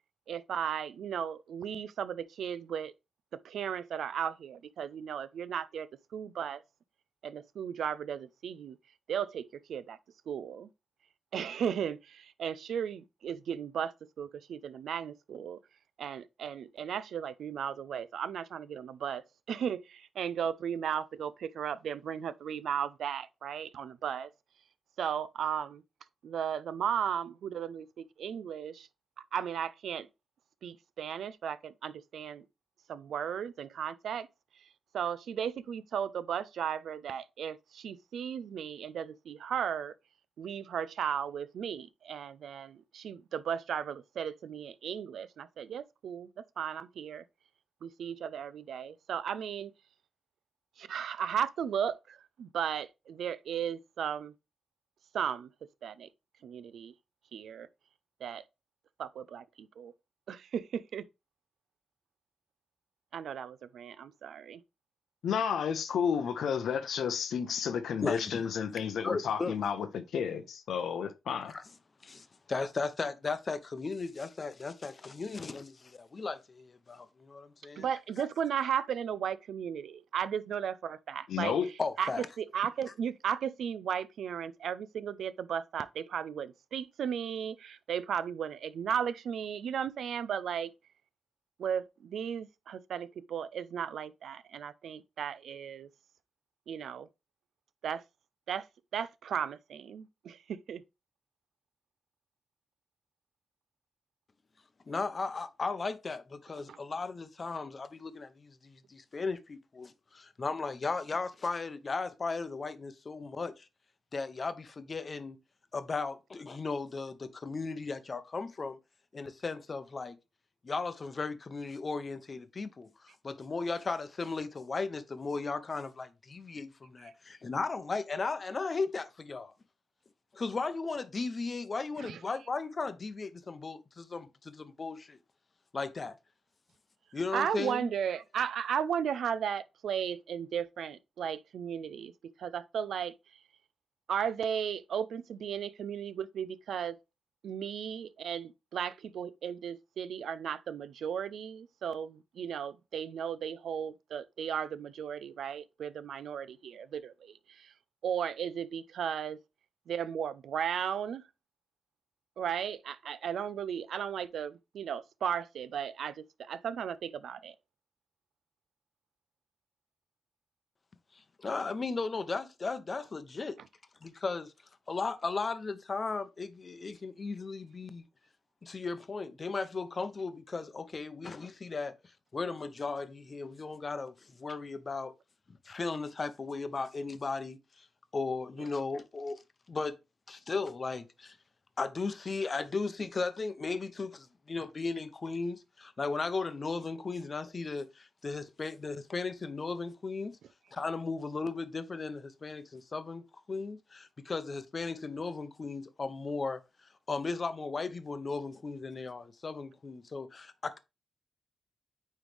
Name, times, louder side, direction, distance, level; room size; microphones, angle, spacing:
voice 1, 0.3-2.9 3.4-5.9 6.1-6.6 7.2-8.8 9.1-10.0 10.3-10.7 11.3-15.6 16.0-19.2 19.5-24.3 25.0-25.8 26.2-28.9 29.3-30.1 30.6-32.4 32.9-34.3 34.9-39.9 40.4-47.2 47.8-49.7 50.8-54.3 55.1-55.5 55.8-56.1 56.4-56.9 57.3-57.7 58.2-58.4 59.0-59.9 60.3-61.1 63.1-64.6 77.8-81.5 82.0-82.1 82.4-90.7 91.6-95.9 96.7-97.1 97.8-98.0 98.5-98.7 98.9-100.8 106.7-106.8 132.0-132.2 137.3-142.1 142.4-143.1 144.1-147.0 147.4-157.3 157.6-157.7 158.0-159.4 159.9-161.2 162.4-167.5, right 8 dB, 85° right, 0.4 m, -35 dB
voice 2, 65.2-71.5 81.3-81.7, left 7 dB, 85° left, 0.7 m, -32 dB
voice 3, 68.0-68.4 69.0-69.5 71.5-71.6 72.0-77.9 78.2-78.3 81.8-82.3 104.9-113.7 114.1-115.4 115.7-118.8 119.1-120.2 120.6-129.5 130.3-135.2 135.7-136.2 137.1-137.9 171.1-173.6 174.0-174.5 174.9-178.1 178.6-181.9 182.3-185.1 185.5-187.9 188.1-189.4 189.7-190.0 190.3-191.4 191.8-200.4 200.7-206.6 207.1-210.8, left 4 dB, 40° left, 0.7 m, -36 dB
9.0 x 3.2 x 3.4 m
cardioid pair, 105°, 0 cm